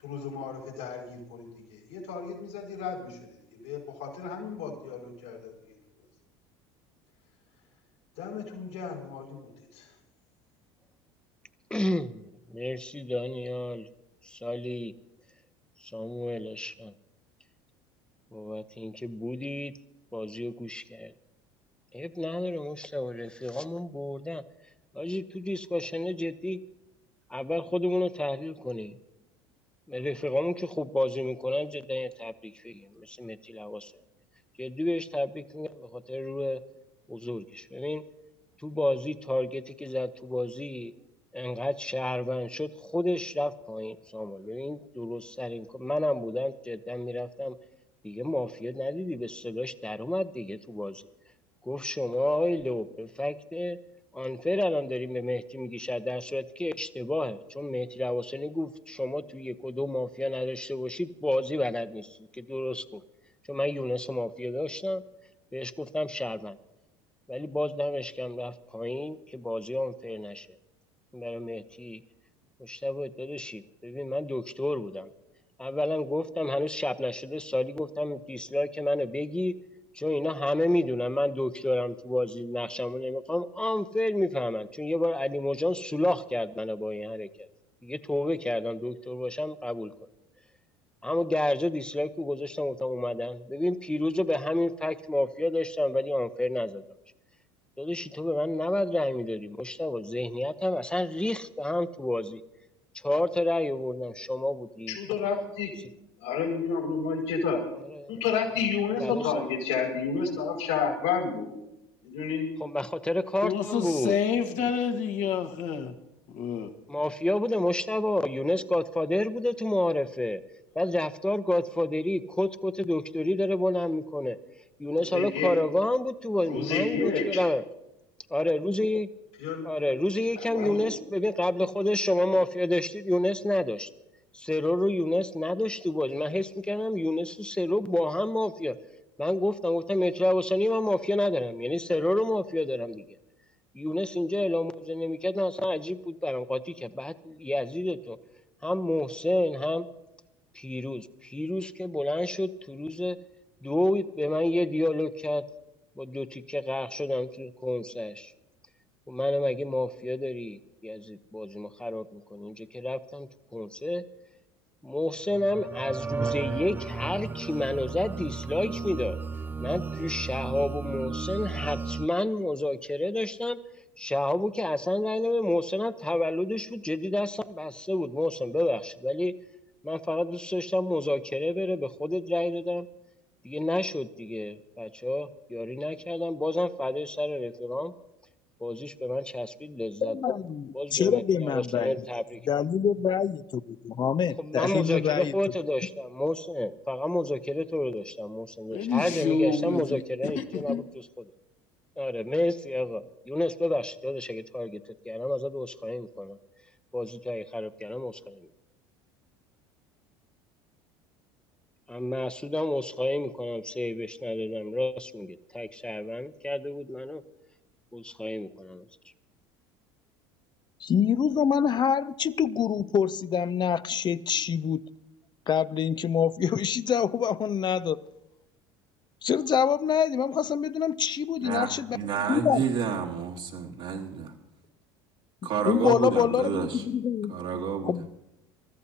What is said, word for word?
تو روز معارفه درگیر کنید دیگه. یه تارگت میزدی رد میشدی دیگه. به خاطر همین با دیالوگ کرده دیگه. دمتون گرم، عالی بودید. مرسی دانیال، سالی، ساموئل اشکان بابت اینکه بودید بازی رو گوش کرد. عیب نداره مشتبه، رفیقامون بردن. حاجی تو دیسکاشنه جدی اول خودمون رو تحلیل کنیم. رفیقامون که خوب بازی میکنن جدا یه تبریک بگیم، مثل مهدی لواسه جدی بهش تبریک میگم به خاطر روح بزرگش. ببین تو بازی تارگتی که زد تو بازی انقدر شهروند شد خودش رفت پایین. سامان ببین درست ترین منم بودم جدا میرفتم دیگه. مافیا ندیدی به صداش در اومد دیگه تو بازی. گفت شما آقای لو به فکت آنفر الان داریم به مهدی میگی، شاید در صورتی که اشتباهه، چون مهدی لواسانی گفت شما توی یک و دو مافیا نداشته باشید بازی بلد نیستید، که درست گفت. چون من یونس مافیا داشتم بهش گفتم شهروند، ولی باز دمش کم رفت پایین که بازی آنفر نشه برای مهدی. مشتبه داداشی ببین من دکتر بودم، اولا گفتم هنوز شب نشده، سالی گفتم دیسلایک منو بگی چون اینا همه میدونن من دکترم، تو بازی نقشمو نمیخوام آنفر میفهمن. چون یه بار علی موجان سولاخ کرد منو با این حرکت، دیگه توبه کردم دکتر باشم قبول کن. اما درجا دیسلایک رو گذاشتم گفتم اومدم. ببین پیروز رو به همین فکت مافیا داشتم ولی آنفر نزدمش. داداشی تو به من نباید رأی میدادی مشتبه، ذهنیتم اصلا ریخت به هم تو بازی. چهار تا رأی آوردم، شما بودی تو رفتی. آره میتونم رو مایی که تا تو رفتی یونس رو تارگت کردی، یونس طرف شهروند بود میدونی. خب به خاطر کارت بود، سیف داره دیگه آخه. مافیا بوده مشتبه، یونس گادفادر بوده تو معارفه، بعد رفتار گادفادری کت کت دکتری داره بلند میکنه. یونس حالا کاراگاه هم بود تو بازی. من دکترم. آره روز آره روز یکم یونس ببین قبل خودش شما مافیا داشتید یونس نداشت، سرو رو یونس نداشت تو بازی. من حس میکردم یونس و سرو با هم مافیا. من گفتم گفتم مهدی لواسانی من مافیا ندارم، یعنی سرو رو مافیا دارم دیگه. یونس اینجا اعلام موضع نمیکرد، اصلا عجیب بود برام، قاطی کرد. بعد یزید تو هم محسن هم پیروز پیروز که بلند شد تو روز دو به من یه دیالوگ کرد، با دو تیکه غرق شدم تو کنسش. و منم اگه مافیا داری یزید بازی ما خراب میکنی. اینجا که رفتم تو کنسه، محسنم از روز یک هر کی منو زد دیسلایک میداد. من تو شهاب و محسن حتما مذاکره داشتم. شهابو که اصلا رای نمیدم، محسن هم تولدش بود جدی دستم بسته بود. محسن ببخشید ولی من فقط دوست داشتم مذاکره بره، به خودت رای دادم دیگه. نشد دیگه، بچه ها یاری نکردم. بازم فدای سر رفیقام، بازیش به من چسبید، لذت باز چرا به من تبریک. دلیل رأی تو بود حامد. خب من مذاکره خودتو داشتم محسن، فقط مذاکره تو رو داشتم محسن. هر جا میگشتم مذاکره هیچی نبود جز خودت. آره مرسی آقا. یونس ببخشید داداش اگه تارگتت کردم ازت عذرخواهی میکنم، بازی تو اگه خراب کردم عذرخواهی میکنم. اما مسعودم عذرخواهی میکنم سیوش ندادم، راست میگه تک شهروند کرده بود منو، عذرخواهی میکنم ازش. پیروز و من هر چی تو گروه پرسیدم نقشه چی بود قبل اینکه مافیا بشی جوابمو نداد. چرا جواب ندادی؟ من می‌خواستم بدونم چی بودی نقشه. ندیدم محسن، ندیدم. کاراگاه بودم. کاراگاه بودم.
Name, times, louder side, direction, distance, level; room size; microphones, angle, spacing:
voice 1, 0.0-3.2 3.5-5.8 8.2-9.9 104.9-105.7 106.2-107.6 108.1-111.5 112.0-112.5 125.0-125.6 126.4-127.4 129.4-129.7 130.4-130.9, left 6 dB, 80° left, 5.9 m, -31 dB
voice 2, 11.7-13.9 14.2-14.9 15.8-16.9 18.3-19.7 20.1-21.1 21.9-24.4 24.9-26.6 27.3-29.0 29.9-33.9 34.6-36.6 37.1-38.0 38.6-40.9 41.3-47.6 48.0-51.0 51.6-53.8 54.1-63.0 63.5-65.0 65.5-66.6 67.3-70.5 71.1-72.0 72.6-75.1 75.6-79.5 79.9-87.5 87.8-89.9 91.0-96.8 97.8-102.4 103.0-105.0 107.9-108.1 109.0-109.5 112.6-114.2 116.9-120.4 120.7-124.4 124.8-127.6 128.3-129.1 129.6-133.9 134.3-138.8 139.2-143.0 143.7-148.2 148.6-149.9 150.5-153.2 153.6-155.4 156.0-158.3 159.1-164.0 164.8-169.2 169.6-173.6 174.0-179.3 179.8-182.9 183.4-187.9 188.6-190.4 190.7-192.4 194.4-200.8 201.2-201.3 202.0-204.8 205.0-206.4 206.9-208.5 211.9-217.2 217.9-218.9, left 1 dB, 5° left, 0.8 m, -30 dB
voice 3, 113.4-115.9 116.3-116.7 198.7-200.8, left 6 dB, 60° left, 1.5 m, -28 dB
sound 1, 165.3-172.1, right 4 dB, 15° right, 0.4 m, -34 dB
voice 4, 190.0-191.9 192.5-195.3 220.8-224.9 225.5-228.0 229.2-232.0 232.3-232.7 235.7-237.3 237.8-238.1, left 8 dB, 30° left, 0.5 m, -26 dB
voice 5, 231.9-234.3 235.4-236.8 237.3-237.9, right 7 dB, 60° right, 1.6 m, -29 dB
28.0 x 13.5 x 2.8 m
hypercardioid pair, 80°, 14 cm